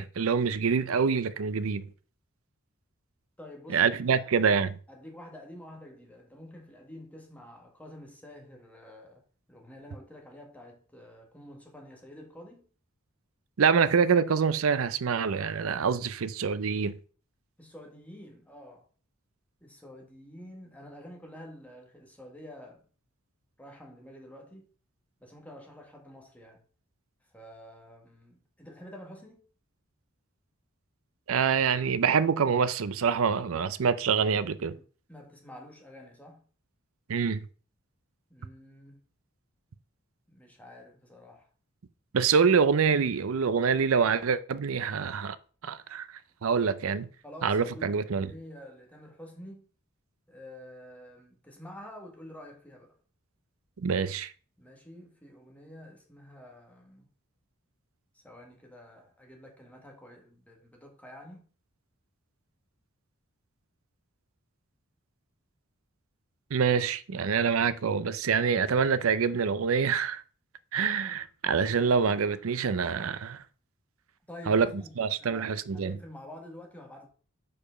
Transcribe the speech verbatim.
اللي هو مش جديد قوي لكن جديد. طيب بص، يعني ألف باك كده يعني. اديك واحده قديمه وواحده جديده. انت ممكن في القديم تسمع كاظم الساهر، آه، الاغنيه اللي انا قلت لك عليها بتاعت آه، كن منصفا يا سيدي القاضي. لا، ما انا كده كده كاظم الساهر هسمع له، يعني انا قصدي في السعوديين. السعوديين، اه. السعوديين انا الاغاني كلها ال- السعوديه رايحه من دماغي دلوقتي، بس ممكن ارشح لك حد مصري يعني. ف انت بتحب تامر حسني؟ آه يعني بحبه كممثل بصراحة، ما, ما سمعتش أغانيه قبل كده. ما بتسمعلوش اغاني صح؟ مم. مم، مش عارف بصراحه. بس قول لي أغنية لي قول لي أغنية لي لو عجبني ه... ه... ه- هقول لك يعني. خلاص هقول هعرفك لك عجبتني ولا لأ. اغنيه لتامر حسني، آم، تسمعها وتقول لي رايك فيها بقى. ماشي. ماشي. في اغنيه اسمها، ثواني كده اجيب لك كلماتها كوي... ب- بدقه يعني. ماشي يعني أنا معاك أهو، بس يعني أتمنى تعجبني الأغنية. علشان لو ما عجبتنيش أنا طيب هقول لك ما بص، تسمعش تامر احنا حسني تاني. هنقفل مع بعض دلوقتي وهبعت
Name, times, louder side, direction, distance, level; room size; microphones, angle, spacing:
voice 1, 0.0-1.9 3.7-4.7 13.6-17.0 31.3-34.7 37.1-37.5 42.1-45.4 45.6-47.1 47.4-48.3 53.8-54.3 66.5-70.2 70.7-73.4 74.5-76.0, right 6 dB, 75° right, 0.5 m, -26 dB
voice 2, 3.4-4.2 4.9-9.2 9.5-12.7 15.9-16.0 17.6-18.8 19.6-22.8 23.6-24.7 25.2-26.6 27.3-29.4 34.6-34.8 35.1-36.4 38.3-39.0 40.3-41.5 47.2-49.6 50.3-53.0 54.6-57.1 58.1-61.4 74.3-77.1, left 1 dB, 5° left, 1.4 m, -48 dB
5.0 x 4.4 x 5.6 m
head